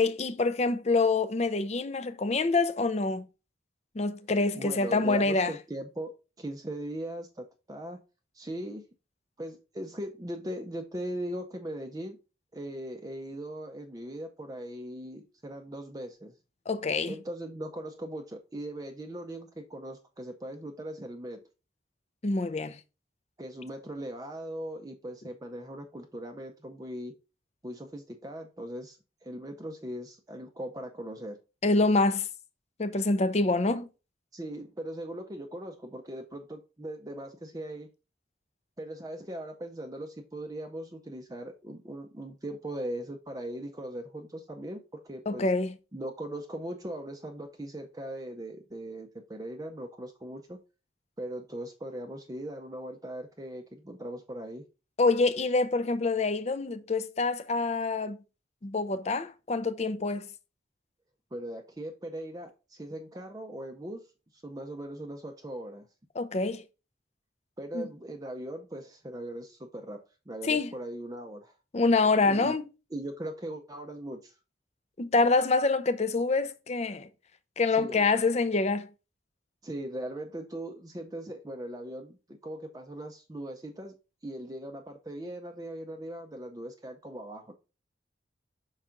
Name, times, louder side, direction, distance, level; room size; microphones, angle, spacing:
voice 1, 0.0-3.3 4.0-5.5 16.7-17.1 22.2-22.8 31.6-32.3 32.8-33.9 45.3-45.7 55.0-58.2 58.6-60.3 66.2-66.6 67.7-67.9 70.4-70.7 71.7-72.6 75.0-77.1 77.6-78.9, left 3 dB, 35° left, 0.5 m, -26 dB
voice 2, 4.5-6.1 6.4-8.0 8.3-8.8 9.4-12.2 12.5-16.3 17.1-21.4 23.4-27.1 27.6-31.4 34.3-37.9 38.8-45.5 45.9-50.6 51.2-54.6 61.3-64.1 64.3-65.9 67.6-71.5 72.2-72.6 72.9-74.3 77.7-78.0 79.6-82.2 82.4-84.0 84.2-87.5, right 1 dB, 20° right, 0.5 m, -39 dB
5.7 x 4.7 x 3.7 m
head